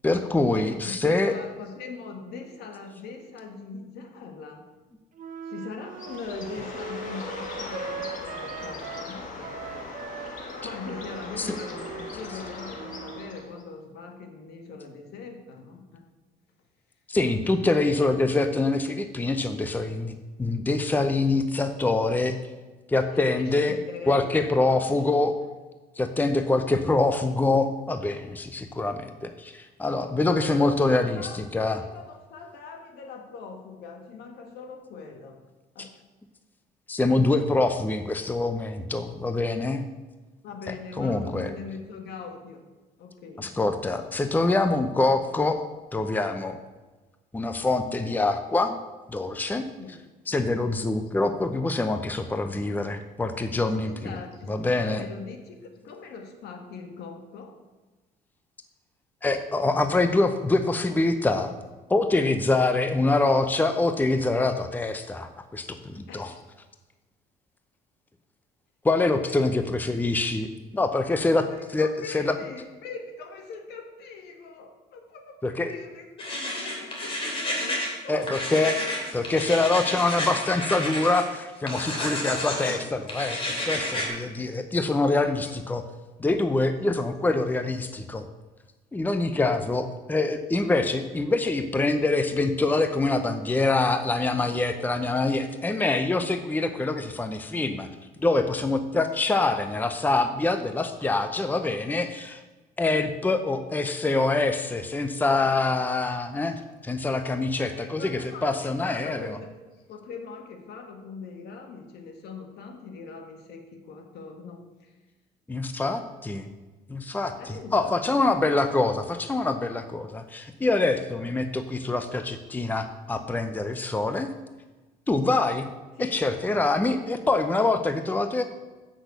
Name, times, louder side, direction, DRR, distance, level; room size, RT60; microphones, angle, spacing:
voice 1, 0.0-1.3 11.4-11.5 17.1-22.4 22.9-23.8 24.1-25.4 26.0-31.8 35.8-35.9 36.9-39.9 41.0-41.5 43.4-45.6 45.9-46.6 47.3-48.7 49.1-49.6 50.3-54.1 54.5-55.0 59.2-61.5 61.9-66.3 68.8-70.5 70.7-72.4 75.4-75.7 78.1-78.8 79.1-85.9 86.2-88.2 88.9-97.9 98.2-102.4 102.8-109.3 115.5-116.5 116.9-124.3 125.1-125.7 126.0-128.4, left 2 dB, 10° left, 8 dB, 0.6 m, -25 dB
voice 2, 0.5-4.6 5.4-9.9 10.6-16.0 17.4-17.7 23.1-24.2 24.7-25.0 26.5-26.7 30.1-31.4 31.7-35.4 35.7-35.9 40.4-42.6 43.0-43.6 49.8-50.0 53.6-57.6 66.0-66.5 69.1-69.6 71.5-78.7 85.4-85.5 86.8-86.9 107.7-109.6 109.9-114.9 117.4-117.9 118.2-118.5 126.0-126.2, left 4 dB, 75° left, 4 dB, 1.6 m, -41 dB
Wind instrument woodwind instrument, 5.2-9.1 9.4-13.4, right 5 dB, 50° right, 1.1 m, -40 dB
Bird, 5.9-13.6, left 3 dB, 50° left, 1.7 m, -39 dB
sound 1, 76.2-77.9 78.2-81.2 81.7-82.8 83.1-84.1, left 1 dB, 30° left, 3.1 m, -30 dB
7.8 x 6.2 x 6.7 m, 1.2 s
cardioid pair, 110°, 17 cm